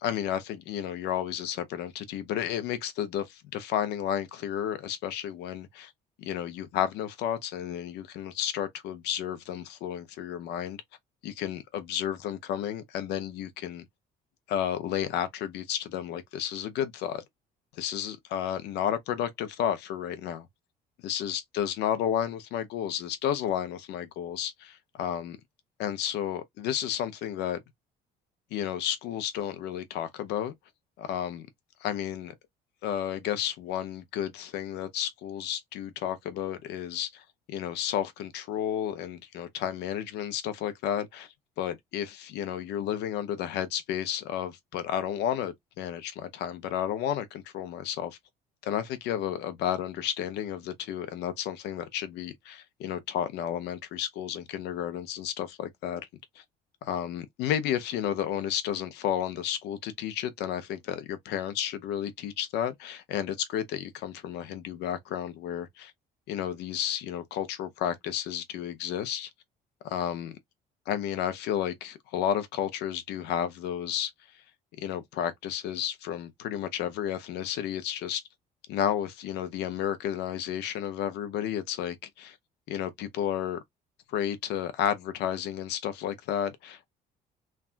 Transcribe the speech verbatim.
I mean, I think, you know, you're always a separate entity, but it, it makes the, the f- defining line clearer, especially when, you know, you have no thoughts and then you can start to observe them flowing through your mind. You can observe them coming, and then you can uh, lay attributes to them like this is a good thought. This is uh, not a productive thought for right now. This is does not align with my goals. This does align with my goals. Um, and so this is something that, you know, schools don't really talk about. Um, I mean, uh, I guess one good thing that schools do talk about is, you know, self-control and, you know, time management and stuff like that. But if, you know, you're living under the headspace of, but I don't want to manage my time, but I don't want to control myself, then I think you have a, a bad understanding of the two. And that's something that should be, you know, taught in elementary schools and kindergartens and stuff like that. And um, maybe if, you know, the onus doesn't fall on the school to teach it, then I think that your parents should really teach that. And it's great that you come from a Hindu background where, you know, these, you know, cultural practices do exist. Um, I mean, I feel like a lot of cultures do have those, you know, practices from pretty much every ethnicity. It's just now with, you know, the Americanization of everybody, it's like, you know, people are prey to advertising and stuff like that,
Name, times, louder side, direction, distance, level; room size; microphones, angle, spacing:
voice 1, 0.0-5.9 6.2-10.8 11.2-13.9 14.5-17.2 17.7-20.5 21.0-25.4 25.8-27.6 28.5-30.5 31.0-31.5 31.8-32.3 32.8-48.2 48.6-56.0 56.4-56.5 56.8-65.9 66.3-69.3 69.8-70.4 70.9-74.1 74.8-78.2 78.7-82.4 82.7-83.6 84.1-86.9, left 10 dB, 80° left, 0.7 m, -32 dB
3.3 x 2.2 x 2.4 m
cardioid pair, 110°, 17 cm